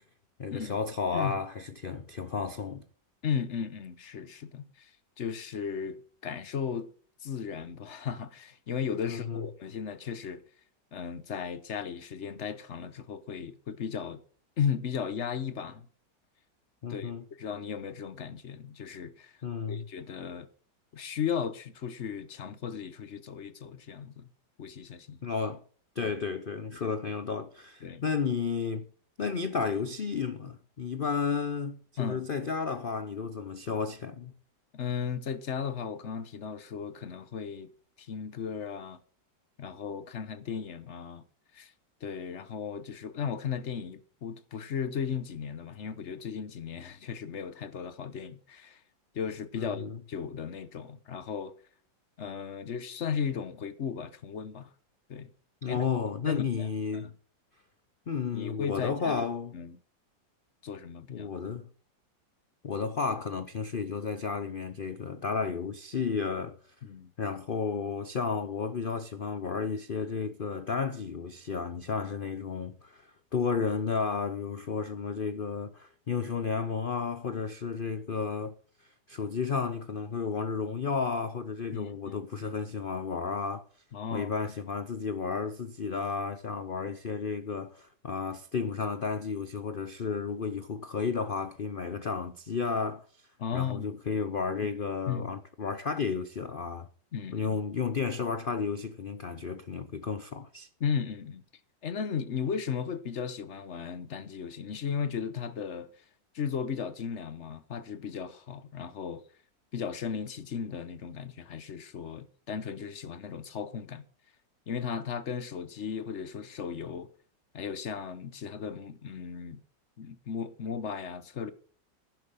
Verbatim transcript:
那个小嗯草啊，还是挺挺放松的。嗯嗯嗯，是是的，就是感受自然吧。因为有的时候我嗯哼，们现在确实，嗯，在家里时间待长了之后会会比较比较压抑吧。对，不嗯哼，知道你有没有这种感觉，就是会嗯。觉得需要去出去，强迫自己出去走一走，这样子呼吸一下新鲜空气。哦，对对对，你说的很有道理。对，那你那你打游戏吗？你一般就是嗯。在家的话，你都怎么消遣呢？嗯，在家的话，我刚刚提到说可能会听歌儿啊，然后看看电影啊，对，然后就是，但我看的电影不不是最近几年的嘛，因为我觉得最近几年确实没有太多的好电影，就是比较嗯久的那种，然后，嗯、就算是一种回顾吧，重温吧，对。哼，哎，那哦，那那你呢？你，你嗯，会我的话，在家里嗯做什么比较？我的我的话，可能平时也就在家里面这个打打游戏呀，嗯然后像我比较喜欢玩儿一些这个单机游戏啊，你像是那种多人的啊，比如说什么这个英雄联盟啊，或者是这个手机上你可能会有王者荣耀啊，或者这种我都嗯嗯，不是很喜欢玩儿啊。我一哦，般喜欢自己玩儿自己的啊，像玩儿一些这个啊、Steam 上的单机游戏，或者是如果以后可以的话，可以买个掌机啊，然后就哦，可以玩儿这个嗯玩玩插碟游戏了啊。嗯用用电视玩插碟游戏，肯定感觉肯定会更爽一些。嗯嗯嗯，哎，那你你为什么会比较喜欢玩单机游戏？你是因为觉得它的制作比较精良吗？画质比较好，然后比较身临其境的那种感觉，还是说单纯就是喜欢那种操控感？因为它它跟手机或者说手游，还有像其他的嗯嗯 M O MOBA 呀策略。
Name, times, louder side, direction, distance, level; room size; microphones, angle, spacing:
voice 1, 0.4-2.8 9.1-9.5 16.8-17.2 19.4-19.8 25.2-25.6 26.0-28.9 29.2-34.3 49.5-50.0 55.6-57.1 58.1-59.5 61.1-61.7 62.6-66.7 67.2-78.5 78.8-83.6 84.1-93.3 93.5-96.9 97.3-100.7, left 5 dB, 65° left, 0.5 m, -32 dB
voice 2, 3.2-6.9 7.2-10.4 10.9-14.2 14.6-15.9 16.9-19.4 19.7-20.5 20.9-24.3 24.6-25.2 26.0-26.1 26.8-26.9 27.8-28.0 32.0-32.2 34.7-37.7 38.0-39.0 39.6-41.2 41.5-41.7 42.0-48.8 49.1-51.5 52.2-54.7 55.1-55.3 55.7-55.9 56.2-57.1 58.3-59.2 59.5-59.8 60.6-61.3 66.8-67.1 81.7-82.5 83.9-84.3 93.4-93.9 94.6-94.8 95.1-95.3 97.1-97.6 100.8-101.4 101.8-105.9 106.3-109.2 109.7-114.0 114.7-117.1 117.5-119.6 120.0-121.5, left 7 dB, 50° left, 1.0 m, -36 dB
11.0 x 10.5 x 5.0 m
omnidirectional pair, 2.0 m